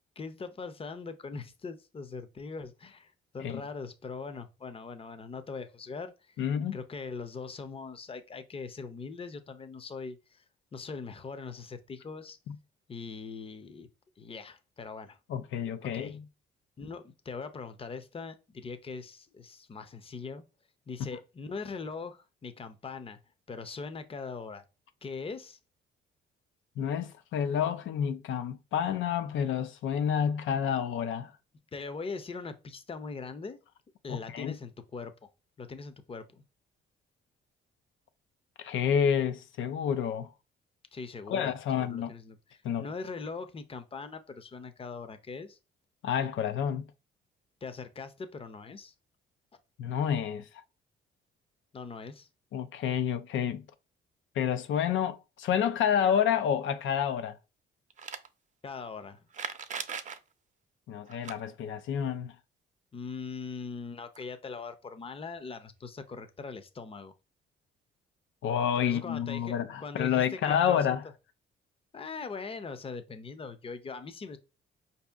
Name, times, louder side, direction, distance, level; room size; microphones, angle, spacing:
voice 1, 0.2-6.4 6.7-10.4 10.7-12.4 12.9-13.9 14.2-15.2 15.9-16.2 16.8-20.4 20.9-23.2 23.5-24.6 25.0-25.6 31.7-33.6 34.0-35.3 35.6-36.4 40.9-45.6 47.6-48.9 51.7-52.3 58.6-59.3 62.9-67.1 68.8-71.0 71.9-74.4, left 4 dB, 30° left, 0.7 m, -41 dB
voice 2, 6.4-6.8 12.5-12.6 15.3-16.2 26.8-31.3 34.1-34.6 38.6-40.3 41.3-42.1 42.6-42.9 46.0-46.8 49.8-50.6 52.5-53.6 54.4-57.4 60.9-62.3 68.4-71.0, left 8 dB, 75° left, 0.5 m, -29 dB
sound 1, 57.9-58.3 59.3-60.2 61.1-61.3 63.9-64.0 64.2-64.3 65.4-65.5, right 6 dB, 40° right, 0.6 m, -38 dB
4.9 x 2.8 x 3.5 m
cardioid pair, 90°, 20 cm